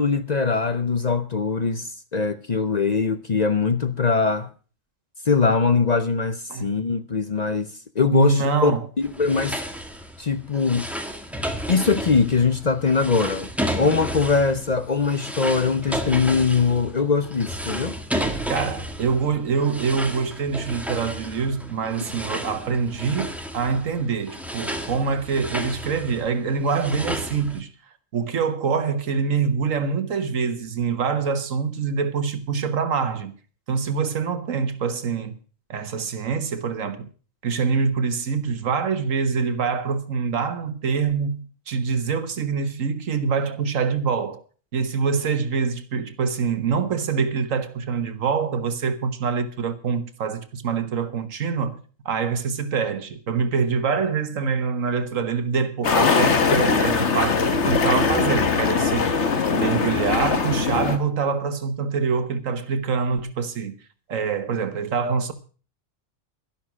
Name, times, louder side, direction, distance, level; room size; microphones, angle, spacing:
voice 1, 0.0-4.5 5.3-8.7 9.0-9.6 10.2-10.9 11.7-13.5 13.8-18.0, left 5 dB, 40° left, 0.7 m, -22 dB
voice 2, 8.1-8.9 18.5-27.7 28.1-33.3 33.7-35.3 35.7-37.1 37.4-44.4 44.7-51.8 52.0-59.1 59.5-63.8 64.1-65.3, right 5 dB, 85° right, 1.7 m, -25 dB
sound 1, 9.0-27.6, equal, ahead, 1.5 m, -32 dB
sound 2, 55.8-61.0, left 5 dB, 60° left, 1.6 m, -21 dB
12.0 x 11.5 x 6.1 m
omnidirectional pair, 1.3 m